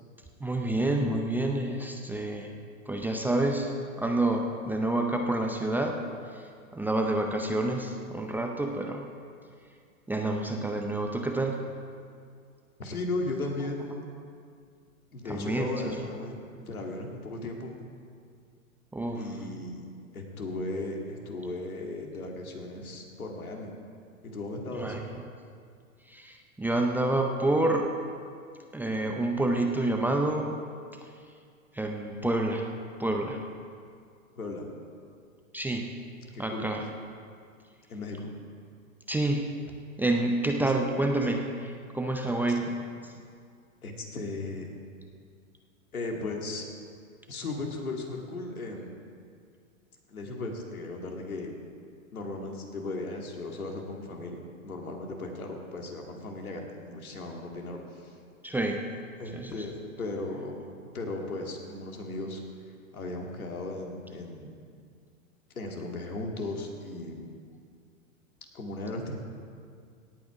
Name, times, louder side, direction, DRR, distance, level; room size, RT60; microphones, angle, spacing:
voice 1, 0.4-2.5 2.9-3.7 4.0-6.0 6.3-6.4 6.7-9.1 10.1-11.6 15.2-15.8 18.9-19.2 24.8-25.1 26.1-27.9 28.7-30.6 31.7-32.7 33.0-33.4 35.5-35.9 36.4-36.8 39.1-39.5 40.0-42.7 58.4-58.9 59.3-59.6, right 2 dB, 5° right, 2 dB, 0.6 m, -28 dB
voice 2, 12.8-13.9 15.1-17.8 19.2-19.9 20.1-23.7 24.2-25.0 34.4-34.7 36.3-36.7 37.9-38.3 42.4-42.7 43.8-44.7 45.9-46.7 47.3-49.0 50.1-51.5 52.1-58.1 59.2-60.6 60.9-62.4 62.9-64.6 65.5-67.3 68.5-69.3, left 2 dB, 90° left, 1 dB, 2.3 m, -36 dB
17.5 x 8.4 x 4.9 m, 2.2 s
hypercardioid pair, 115°, 42 cm